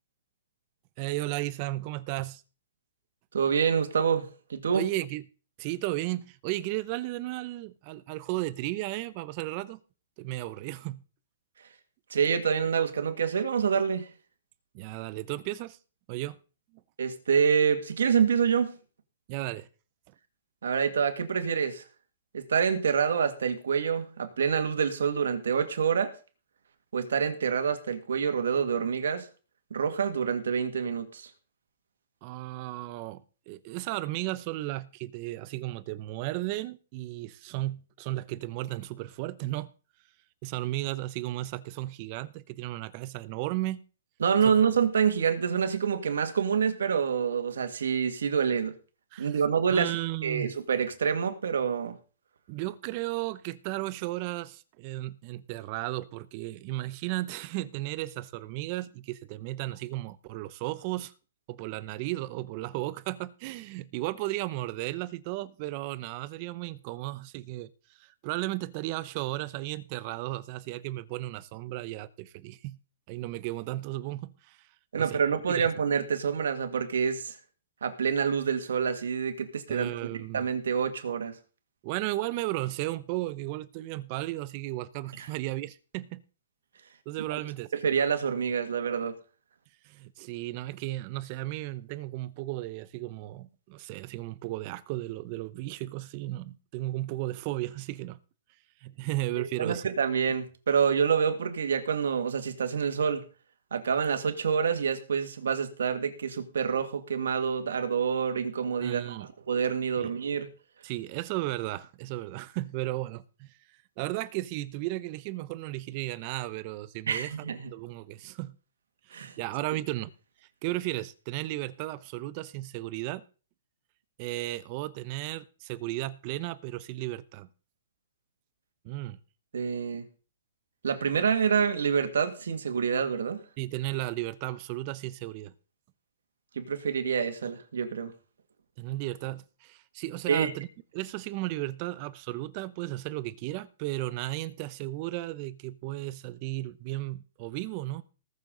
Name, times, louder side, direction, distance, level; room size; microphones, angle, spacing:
voice 1, 1.0-2.4 4.7-5.2 5.6-9.8 10.2-11.0 14.7-15.8 16.1-16.4 19.3-19.7 32.2-39.7 40.4-43.8 44.4-44.6 49.1-49.4 49.7-50.6 52.5-61.1 61.5-67.7 68.0-72.8 73.1-74.7 75.0-75.2 75.5-75.7 79.7-80.4 81.8-86.2 87.1-87.7 89.8-98.2 98.8-99.9 108.8-109.3 110.0-110.1 110.8-113.6 114.0-117.3 117.7-118.6 119.1-120.1 120.6-123.2 124.2-127.5 128.8-129.2 133.6-135.5 138.8-140.7 140.9-148.0, right 17 dB, 35° right, 0.7 m, -34 dB
voice 2, 3.3-4.9 12.1-14.1 17.0-18.7 20.6-21.8 22.3-26.1 26.9-29.3 29.7-31.3 44.2-48.7 49.2-49.9 50.2-52.0 74.9-77.4 77.8-79.9 80.3-81.3 85.2-85.3 87.7-89.1 99.4-103.2 103.7-110.5 117.1-117.6 119.1-119.4 129.5-130.0 130.8-133.4 136.6-138.1 140.3-140.5, right 7 dB, 90° right, 2.0 m, -27 dB
19.5 x 7.2 x 3.9 m
hypercardioid pair, 160°, 0 cm